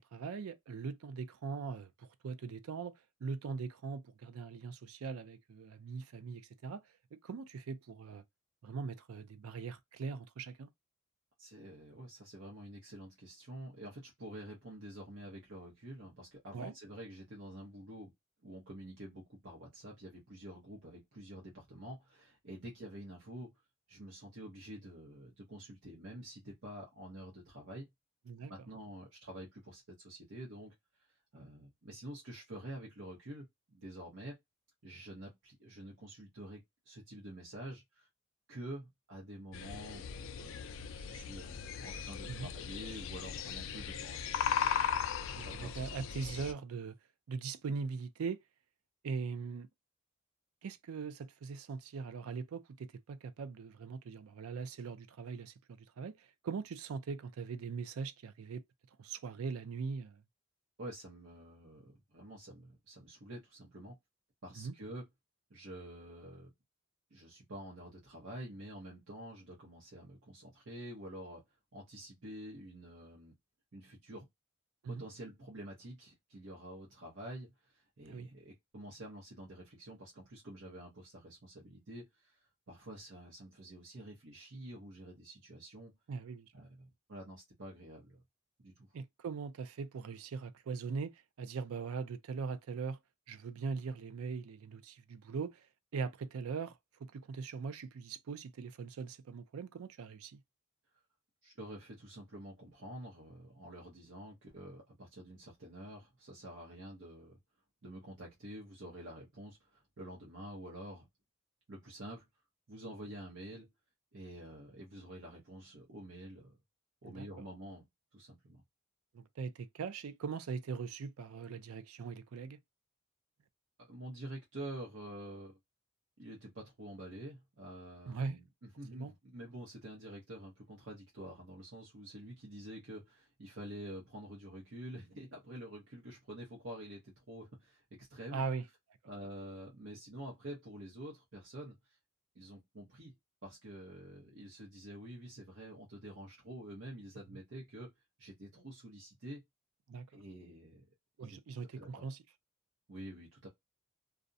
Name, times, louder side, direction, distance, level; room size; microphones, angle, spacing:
voice 1, 0.0-6.8 7.1-8.2 8.6-10.7 16.5-16.7 28.3-28.5 42.3-42.5 45.3-47.0 47.3-48.4 49.0-49.7 50.6-58.6 59.0-60.2 64.6-64.7 74.8-75.0 78.1-78.3 86.1-86.5 88.9-93.0 93.3-95.7 95.9-100.4 117.0-117.3 119.1-122.6 128.1-128.4 128.9-129.1 138.3-138.6 149.9-150.0 151.2-152.2, right 5 dB, 90° right, 0.4 m, -41 dB
voice 2, 11.4-18.1 18.4-23.5 23.9-27.9 28.5-30.7 31.3-34.4 34.8-38.1 38.5-40.6 40.9-44.7 45.5-45.8 60.8-64.0 64.4-65.1 65.5-66.5 67.1-71.5 71.7-73.3 73.7-74.3 74.9-82.4 82.7-85.9 86.5-88.2 88.6-88.9 101.4-107.4 107.8-111.0 111.7-112.2 112.7-113.7 114.1-116.6 117.0-117.8 118.1-118.6 123.8-125.6 126.2-128.4 128.8-138.4 139.0-142.0 142.3-143.1 143.4-147.9 148.2-149.4 150.1-150.9 151.2-151.4 151.7-152.1 152.9-153.5, right 1 dB, 65° right, 0.8 m, -48 dB
sound 1, 39.5-46.5, left 7 dB, 65° left, 0.3 m, -37 dB
2.4 x 2.0 x 2.5 m
head